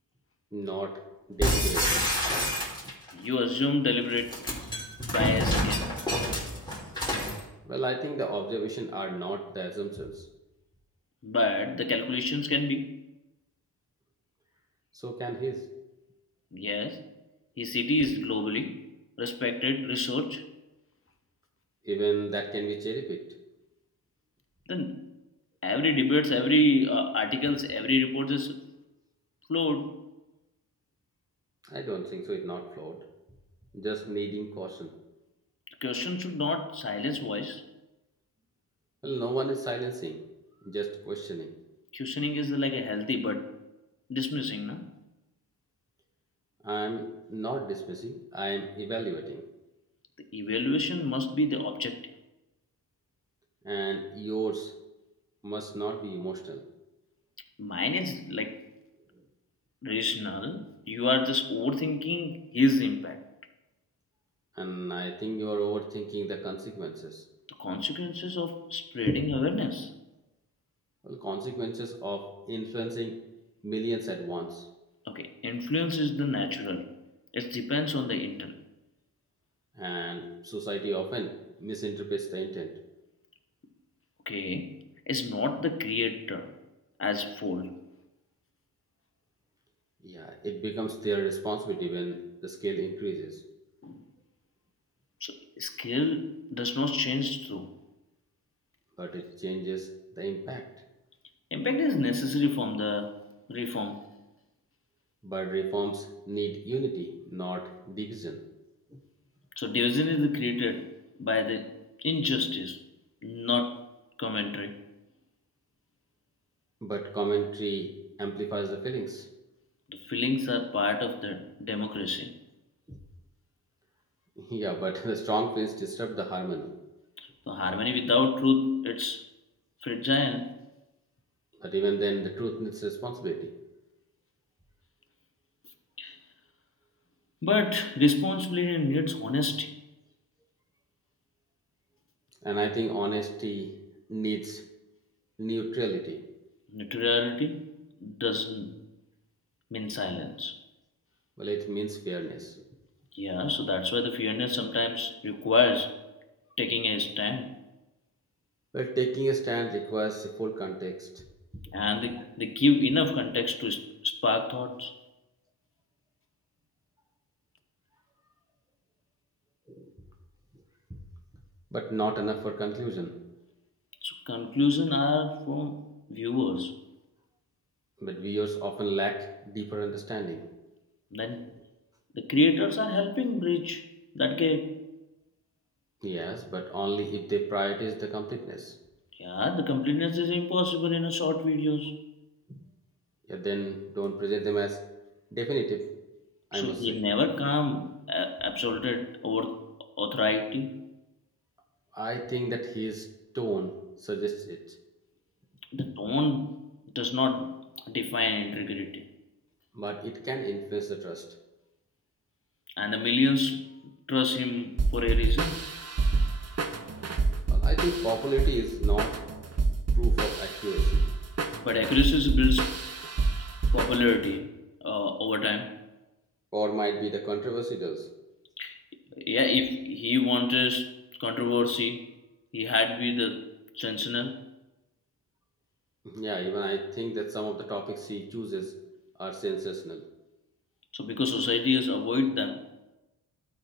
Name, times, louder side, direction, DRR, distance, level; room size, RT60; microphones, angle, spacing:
voice 1, 0.5-2.1 7.6-10.3 14.9-15.7 21.8-23.3 31.6-33.0 33.7-35.0 39.0-40.2 40.6-41.5 46.6-49.4 53.6-54.7 55.4-56.6 64.5-67.2 69.1-69.2 71.0-73.2 73.6-74.7 79.8-82.8 90.0-93.4 99.0-99.9 100.2-100.7 105.2-108.4 108.9-109.0 116.8-119.3 122.9-123.0 124.4-126.7 131.6-133.5 142.4-143.7 144.1-144.6 145.4-146.2 151.4-152.6 158.7-161.2 161.5-161.6 169.7-169.9 170.9-171.0 171.7-173.2 178.0-180.5 186.0-188.8 193.3-194.9 195.3-196.0 196.5-197.0 201.9-203.1 203.3-204.7 209.7-211.2 217.5-219.2 219.9-221.0 226.5-228.1 236.0-238.7 239.2-240.0, right 2 dB, 10° right, 2 dB, 1.0 m, -32 dB
sound 1, 1.4-3.1 4.1-7.4, equal, 10° left, 2.6 m, -28 dB
voice 2, 3.1-4.5 5.1-5.9 11.2-13.0 16.5-17.0 17.6-18.8 19.2-20.4 24.7-25.0 25.6-28.6 29.5-29.9 35.8-37.6 41.9-43.5 44.1-44.9 50.3-51.9 57.6-58.6 59.8-63.2 67.6-69.9 75.0-76.9 77.3-78.5 84.3-84.8 85.1-86.5 87.0-87.8 93.8-94.0 95.2-97.7 101.5-103.1 103.5-104.0 109.6-110.9 111.2-111.7 112.0-112.8 113.2-113.8 114.2-114.8 119.9-122.3 127.2-129.3 129.8-130.5 136.0-136.2 137.4-139.7 146.7-147.6 148.0-148.7 149.7-150.6 153.1-155.9 156.6-157.5 161.7-164.9 174.0-175.8 176.1-176.7 181.1-181.4 182.1-183.9 184.1-184.7 189.1-191.9 196.5-199.6 200.0-200.9 205.7-206.6 206.9-207.6 207.9-209.0 212.8-213.7 214.1-215.6 221.5-222.8 223.7-224.5 224.8-225.7 228.6-228.8 229.2-230.9 231.2-232.1 232.5-233.5 233.7-234.4 240.9-242.6, left 3 dB, 35° left, 7 dB, 1.0 m, -28 dB
sound 2, 214.8-224.3, right 3 dB, 40° right, 0.9 m, -26 dB
12.0 x 4.4 x 4.4 m, 1.0 s
cardioid pair, 70°, 40 cm